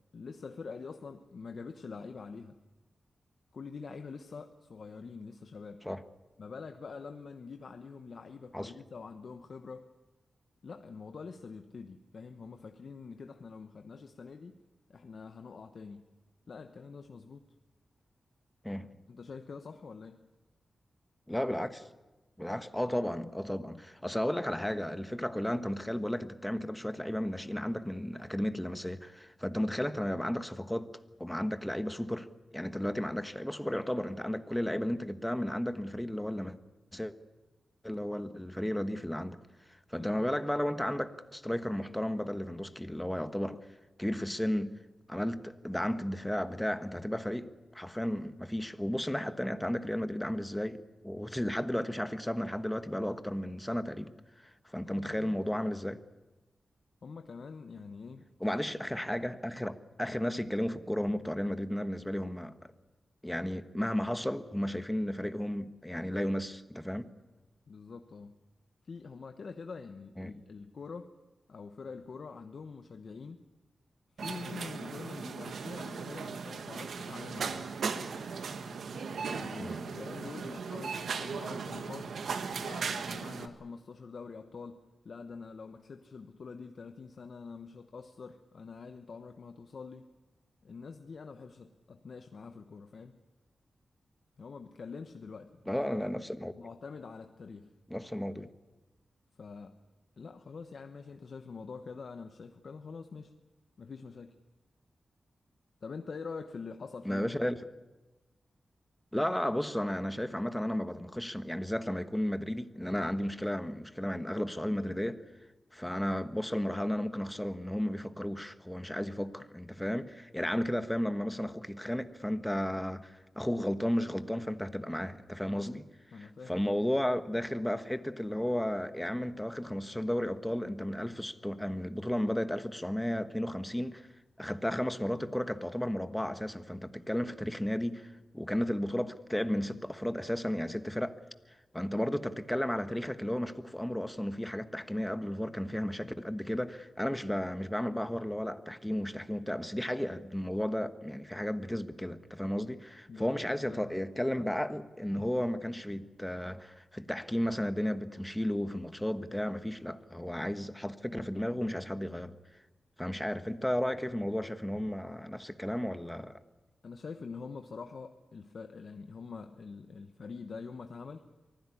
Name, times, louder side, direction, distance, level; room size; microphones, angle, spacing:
voice 1, 0.1-2.6 3.5-5.8 6.4-9.9 10.6-14.6 14.9-16.1 16.5-17.4 19.1-20.2 40.0-40.3 54.8-55.4 57.0-58.2 67.7-68.4 68.8-71.1 71.5-73.4 74.2-77.7 79.2-82.2 82.6-90.1 90.6-93.2 94.4-95.8 96.5-97.7 99.4-99.8 100.2-103.3 103.8-104.3 105.8-107.3 126.1-126.6 153.1-154.0 166.8-171.3, left 5 dB, 65° left, 1.1 m, -45 dB
voice 2, 21.3-21.8 22.4-30.9 31.2-32.3 32.5-36.6 36.9-37.1 37.8-39.4 39.9-43.6 44.0-44.8 45.1-50.8 51.0-54.1 54.4-56.0 58.4-62.7 63.2-67.1 70.2-70.3 79.6-79.8 95.7-96.5 97.9-98.5 107.0-107.6 109.1-115.2 115.7-125.8 126.1-134.1 134.4-141.2 141.7-162.4 163.0-166.4, left 1 dB, 5° left, 1.3 m, -33 dB
sound 1, 74.2-83.5, right 5 dB, 85° right, 1.5 m, -37 dB
24.0 x 15.5 x 9.8 m
cardioid pair, 75°, 0 cm